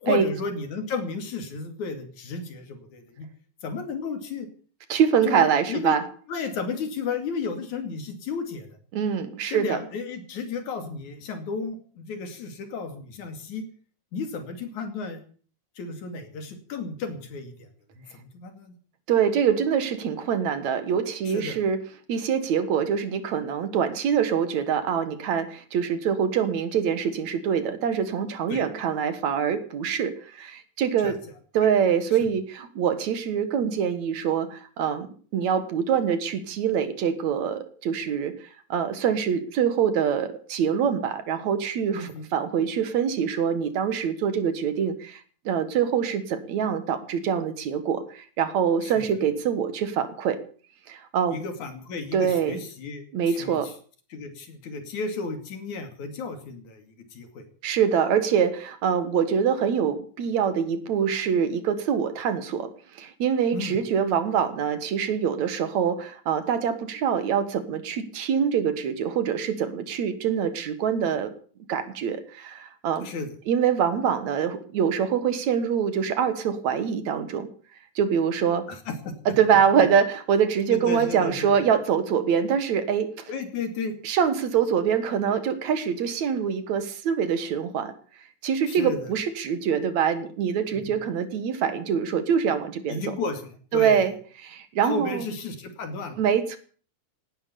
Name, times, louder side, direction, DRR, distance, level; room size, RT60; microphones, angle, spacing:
voice 1, 0.0-3.3 3.6-4.5 5.2-6.0 6.3-8.7 9.5-13.6 14.1-15.2 15.8-18.7 21.3-21.6 28.5-28.6 31.0-31.1 31.6-31.7 41.9-42.3 48.8-49.0 51.3-53.7 54.1-57.5 63.5-63.7 73.0-73.3 78.7-79.1 80.7-81.6 83.3-84.0 88.7-89.1 90.7-91.0 92.9-94.1 94.8-96.2, left 4 dB, 70° left, 6 dB, 3.9 m, -33 dB
voice 2, 4.9-6.0 8.9-9.8 19.1-21.8 22.1-31.2 31.5-35.1 35.3-38.3 38.7-50.4 50.9-51.4 52.1-52.5 53.1-53.7 57.6-71.3 71.7-73.1 73.5-77.5 78.0-78.7 79.3-83.3 84.0-87.9 88.4-93.1 93.7-94.1 94.4-95.2 96.2-96.6, right 7 dB, 65° right, 11 dB, 2.7 m, -24 dB
18.0 x 11.0 x 6.9 m, 0.43 s
omnidirectional pair, 3.5 m